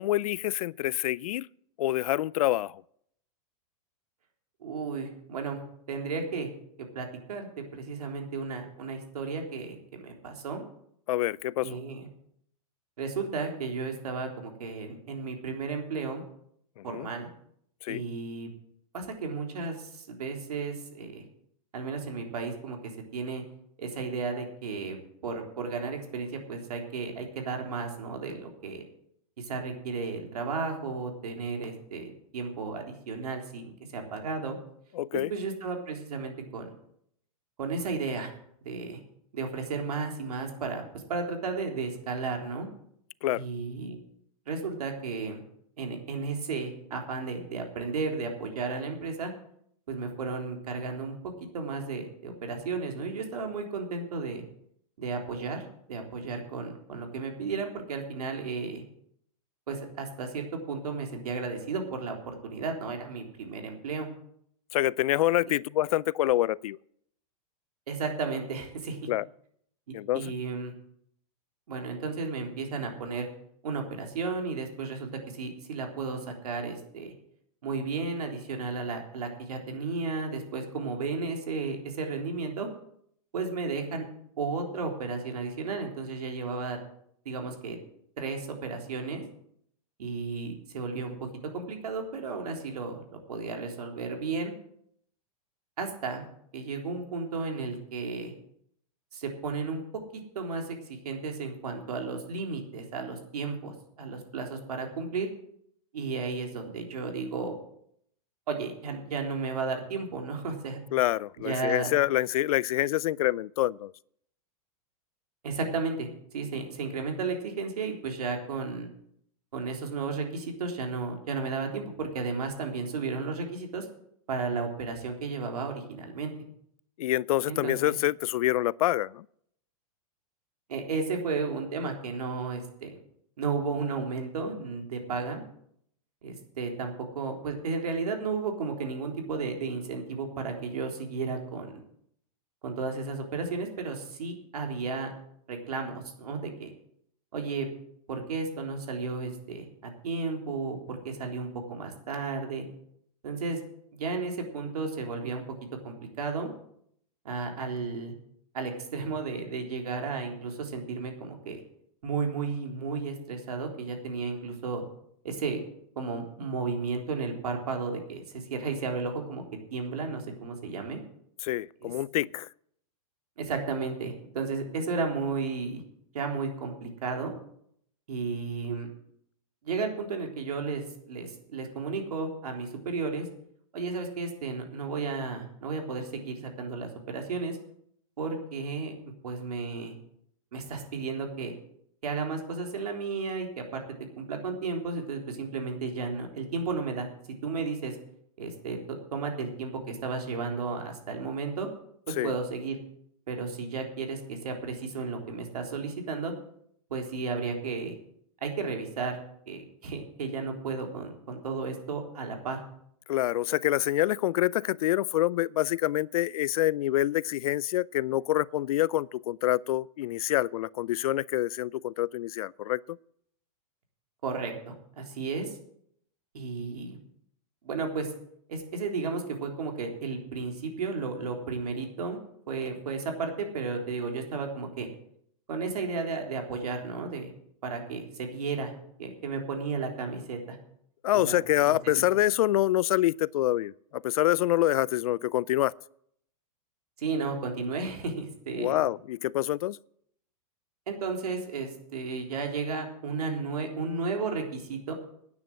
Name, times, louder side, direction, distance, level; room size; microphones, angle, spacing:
voice 1, 0.0-1.5 1.8-2.8 11.1-11.8 16.8-17.1 17.8-18.0 34.9-35.3 43.2-43.4 64.7-66.8 69.1-69.3 69.9-70.3 110.9-113.9 127.0-129.3 171.4-172.5 202.2-202.3 213.1-223.0 241.0-245.7 248.5-249.8, left 14 dB, 70° left, 0.4 m, -26 dB
voice 2, 4.6-5.6 5.9-6.5 6.9-7.5 7.7-10.6 11.6-12.1 13.0-16.2 16.8-17.3 17.9-18.5 18.9-21.2 21.7-22.8 23.1-23.4 23.8-28.8 29.4-34.6 35.1-36.7 37.6-38.3 38.6-39.0 39.3-40.8 41.1-42.7 43.3-44.0 44.5-45.4 45.8-49.3 49.9-51.2 51.4-54.4 55.0-58.8 59.7-64.1 67.9-69.0 70.1-70.7 71.7-73.3 73.6-77.1 77.6-82.7 83.3-84.1 84.4-86.8 87.3-87.8 88.2-89.2 90.0-91.3 91.5-94.5 95.8-96.2 96.5-98.3 99.1-99.8 100.1-105.3 105.9-107.6 108.5-110.8 111.4-111.9 115.4-116.1 116.3-118.9 119.5-123.9 124.3-126.3 127.5-127.9 130.7-133.0 133.4-135.4 136.2-141.8 142.6-145.1 145.5-146.7 147.3-147.7 148.1-152.6 153.2-153.6 153.9-155.4 155.8-156.5 157.3-158.1 158.5-161.6 162.0-164.8 165.2-165.6 166.0-169.4 169.7-171.0 171.8-171.9 173.4-175.8 176.1-177.3 178.1-178.9 179.6-183.3 183.7-187.6 188.2-188.9 189.2-189.9 190.5-191.5 192.0-193.8 194.2-197.1 197.4-198.0 198.4-201.7 202.1-202.8 203.3-206.3 206.9-207.9 208.4-209.2 209.5-212.6 224.2-225.6 226.3-227.0 227.6-228.1 228.5-232.2 232.5-234.9 235.5-237.3 237.6-238.7 239.0-240.6 241.1-242.0 247.0-248.8 250.9-254.9, right 4 dB, 90° right, 3.7 m, -33 dB
10.5 x 9.4 x 7.7 m
supercardioid pair, 145°, 19 cm